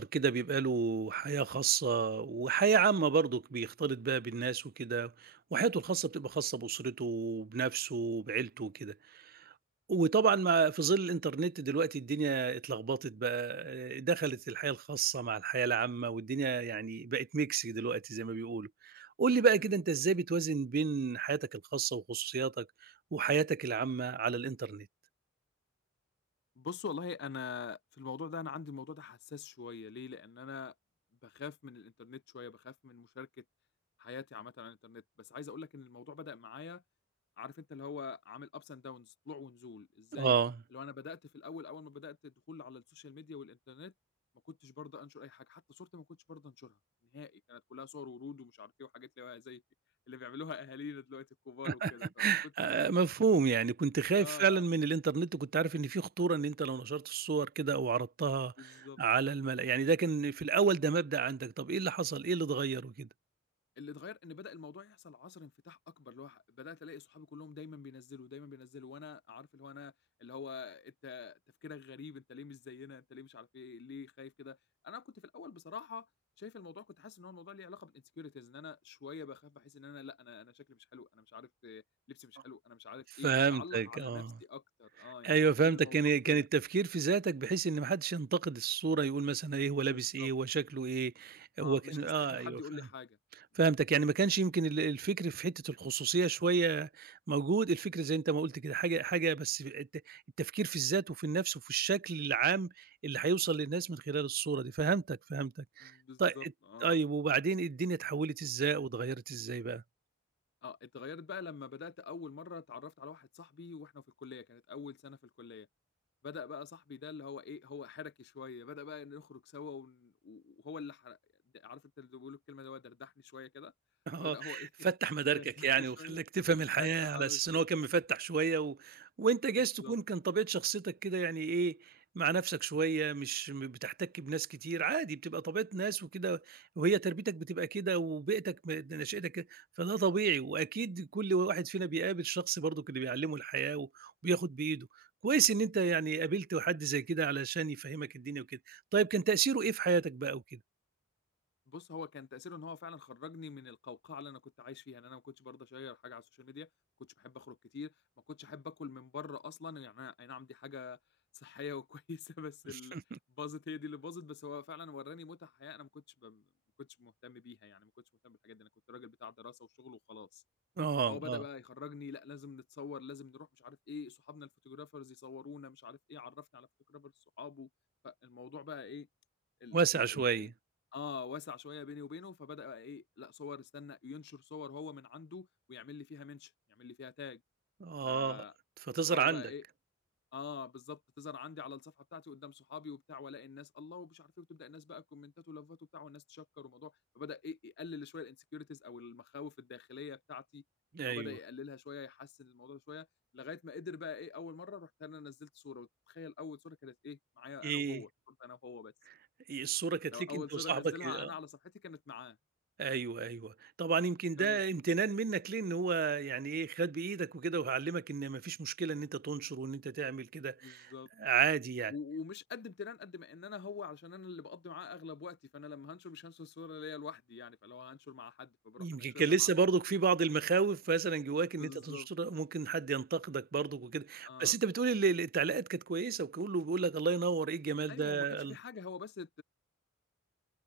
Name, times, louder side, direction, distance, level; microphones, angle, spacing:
voice 1, 0.0-8.9 9.9-22.7 23.1-24.9 40.1-40.5 51.6-51.9 52.2-63.1 83.2-84.3 85.2-92.6 93.6-102.7 103.0-105.5 105.8-105.9 106.2-106.5 106.8-109.8 124.1-131.8 132.2-144.9 145.2-150.6 162.9-163.0 170.8-171.4 179.7-180.5 187.8-188.4 188.9-189.5 200.9-201.4 207.6-208.0 209.5-211.3 212.8-213.5 213.8-220.8 221.2-221.9 228.8-238.6, right 5 dB, 50° right, 0.5 m, -31 dB
voice 2, 26.6-30.7 31.2-33.4 34.0-36.8 37.4-40.4 40.7-43.9 44.5-46.7 47.1-49.6 50.1-52.4 54.2-54.6 58.6-59.0 63.8-69.9 70.2-74.6 74.8-76.1 76.4-81.8 82.1-86.4 89.6-90.3 91.6-93.2 105.8-107.0 110.6-115.7 116.2-121.2 121.5-123.7 124.2-124.7 125.4-126.2 126.8-127.6 129.8-129.9 151.7-156.7 157.0-157.9 158.3-161.0 161.4-163.0 163.4-166.4 166.8-167.9 168.2-170.4 171.0-177.7 178.0-179.1 179.6-180.5 180.9-186.5 186.8-187.4 188.0-188.5 189.0-189.6 190.3-200.6 201.0-203.1 203.3-208.9 210.1-212.4 214.4-214.6 220.4-221.1 221.9-229.7 231.6-232.1 234.3-234.6 237.9-239.4, left 6 dB, 55° left, 0.5 m, -46 dB
head